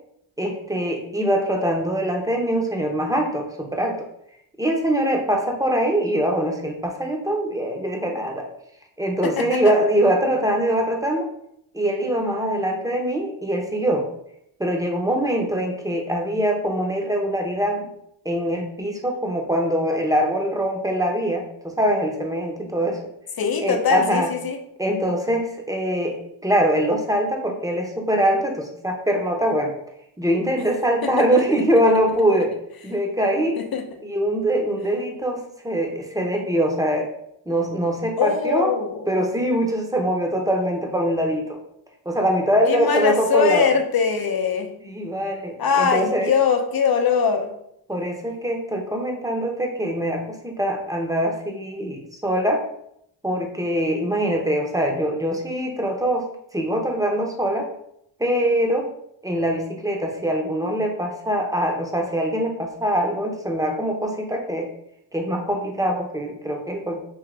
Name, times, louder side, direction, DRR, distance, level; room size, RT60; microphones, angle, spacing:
voice 1, 0.4-4.0 4.6-8.5 9.0-11.3 11.7-14.1 14.6-17.9 18.2-23.0 23.6-24.3 24.8-29.8 30.2-32.5 32.8-33.6 34.0-37.1 37.5-38.7 39.1-41.6 42.0-43.7 44.8-46.3 47.9-52.6 53.2-56.3 56.5-57.7 58.2-58.9 59.2-64.7 65.1-67.0, right 1 dB, 5° right, 2 dB, 0.8 m, -23 dB
voice 2, 9.2-9.6 23.4-24.6 31.0-31.2 33.6-33.8 38.2-39.1 42.7-44.7 45.6-47.5, left 6 dB, 50° left, 5 dB, 0.8 m, -22 dB
3.8 x 2.8 x 3.3 m, 0.75 s
cardioid pair, 65°, 48 cm